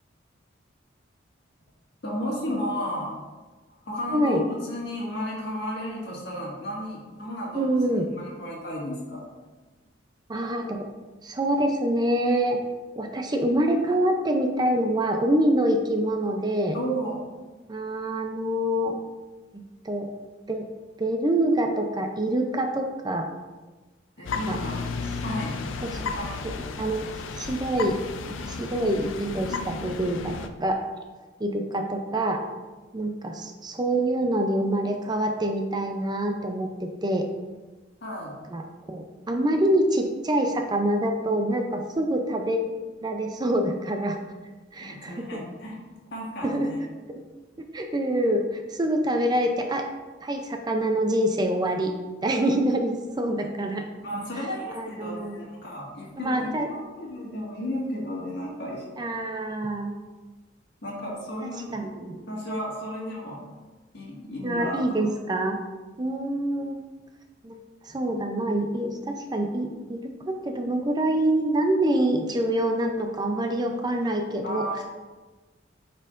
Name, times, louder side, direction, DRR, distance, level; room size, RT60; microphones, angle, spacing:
voice 1, 2.0-3.1 3.8-9.2 16.7-17.2 24.2-24.8 25.2-25.6 25.9-26.4 38.0-38.3 44.8-46.8 54.0-58.8 60.8-61.9 62.3-63.4 63.9-65.1 74.4-74.8, equal, 60° left, -4 dB, 1.7 m, -33 dB
voice 2, 7.5-8.1 10.3-10.9 11.2-12.6 13.0-16.8 17.7-19.0 19.5-20.1 20.5-20.6 21.0-23.3 24.5-24.6 25.8-26.0 26.8-27.1 27.4-27.9 28.3-30.3 30.6-30.8 31.4-32.4 32.9-37.3 38.5-38.6 38.9-42.6 43.0-44.2 44.7-45.4 46.4-46.7 47.7-49.9 50.2-51.9 52.2-53.8 54.7-55.5 56.2-56.7 59.0-59.9 61.4-62.2 64.4-65.6 66.0-66.8 67.4-67.6 67.9-74.7, right 1 dB, 20° right, 4 dB, 0.4 m, -26 dB
sound 1, 24.3-30.5, left 4 dB, 90° left, 0.4 m, -33 dB
8.6 x 4.4 x 2.5 m, 1.3 s
head